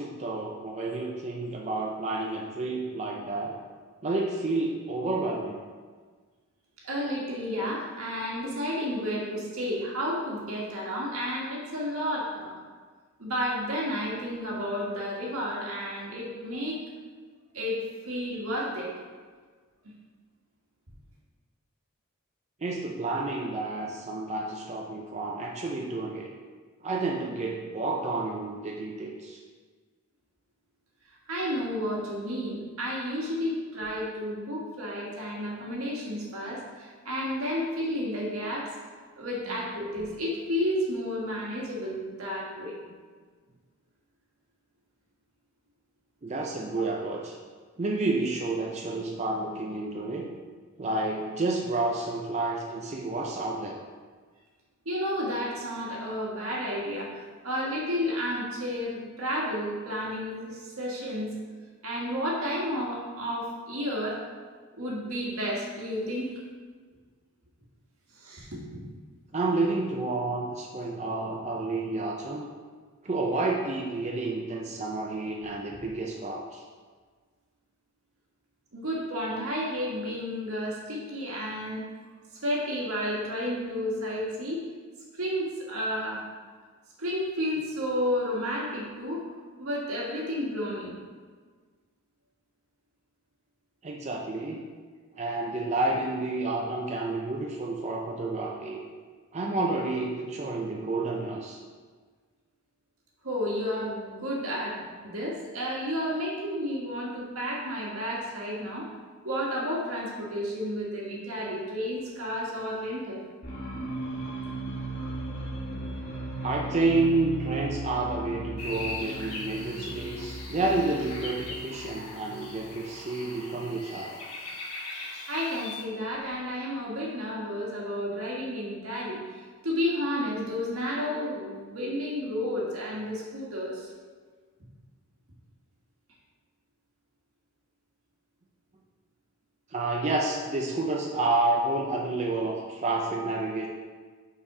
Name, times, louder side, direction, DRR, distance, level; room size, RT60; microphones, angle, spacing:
voice 1, 0.0-3.5 4.0-5.6 22.6-26.3 26.8-29.4 46.2-47.4 47.8-50.3 50.8-53.8 69.3-72.4 73.0-76.6 93.8-94.6 95.1-98.8 99.3-101.6 115.7-116.1 116.4-124.1 139.7-143.7, right 2 dB, 30° right, -1 dB, 0.5 m, -30 dB
voice 2, 6.8-12.5 13.2-16.8 17.5-18.9 19.8-19.9 31.3-38.7 39.2-42.8 54.8-61.3 61.8-64.2 64.8-66.4 68.1-68.8 75.7-75.8 78.7-81.8 82.3-84.6 85.1-86.2 87.0-89.3 89.6-91.0 103.2-108.9 109.2-113.2 125.3-133.9, equal, 80° right, -3 dB, 1.7 m, -31 dB
sound 1, 113.4-123.0, right 2 dB, 45° left, 1.4 m, -37 dB
sound 2, 118.6-125.8, left 2 dB, 85° left, 1.3 m, -40 dB
5.8 x 4.7 x 4.8 m, 1.5 s
head